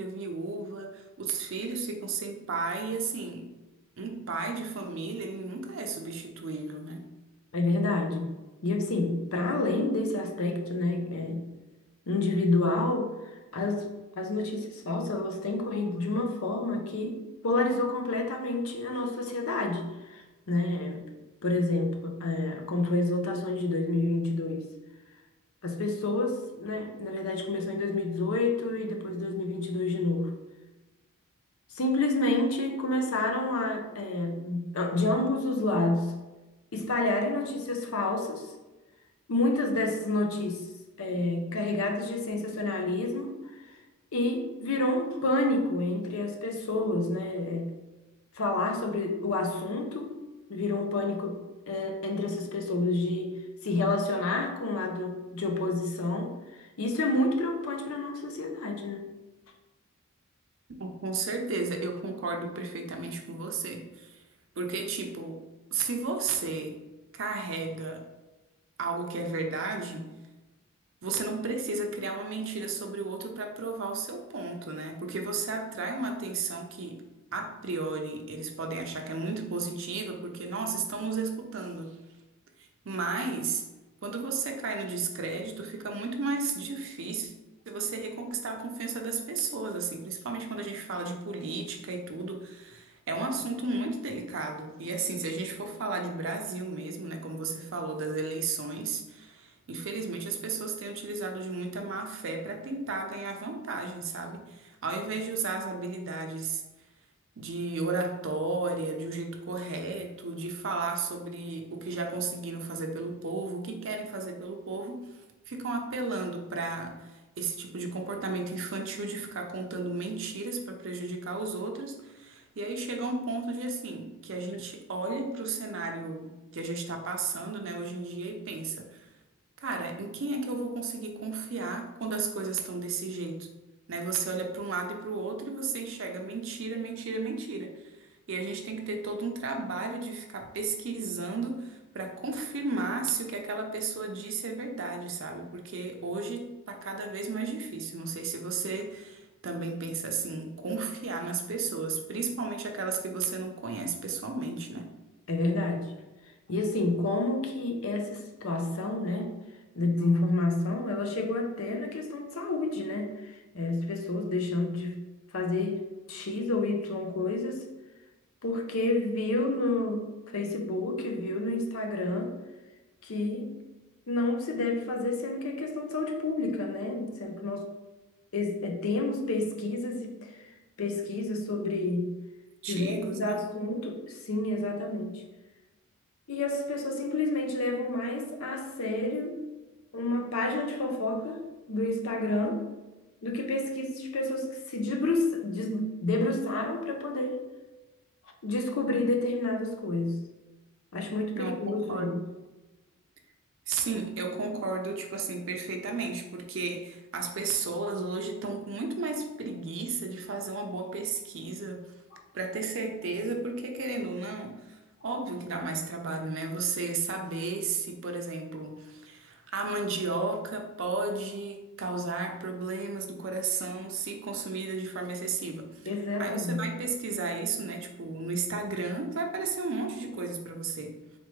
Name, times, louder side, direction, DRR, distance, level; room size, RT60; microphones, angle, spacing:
voice 1, 0.0-3.4 4.0-7.0 60.7-64.2 64.6-65.4 65.7-66.8 67.1-68.0 68.8-70.1 71.0-77.0 77.3-82.0 82.8-83.6 84.0-87.3 87.7-106.6 107.4-115.2 115.5-129.1 129.6-133.5 133.9-154.9 182.6-183.5 201.3-202.2 203.7-211.8 212.3-225.9 226.2-231.0, right 4 dB, 60° right, 5 dB, 0.6 m, -34 dB
voice 2, 7.5-8.3 8.6-11.5 12.1-13.1 13.5-13.9 14.2-17.2 17.4-21.0 21.4-24.6 25.6-30.3 31.7-36.1 36.7-38.5 39.3-40.6 41.0-43.4 44.1-47.7 48.3-50.2 50.5-51.4 51.7-53.3 53.6-59.1 155.3-155.9 156.5-159.3 159.8-163.2 163.5-165.0 165.3-165.8 166.1-167.6 168.4-172.3 173.0-173.5 174.1-177.7 178.3-180.3 180.8-182.1 182.7-185.2 186.3-189.4 189.9-191.4 191.7-192.6 193.2-197.4 198.4-200.2 200.9-202.1 212.1-212.2 225.9-226.7, left 2 dB, 80° left, 4 dB, 0.6 m, -29 dB
4.0 x 3.4 x 3.1 m, 1.1 s
head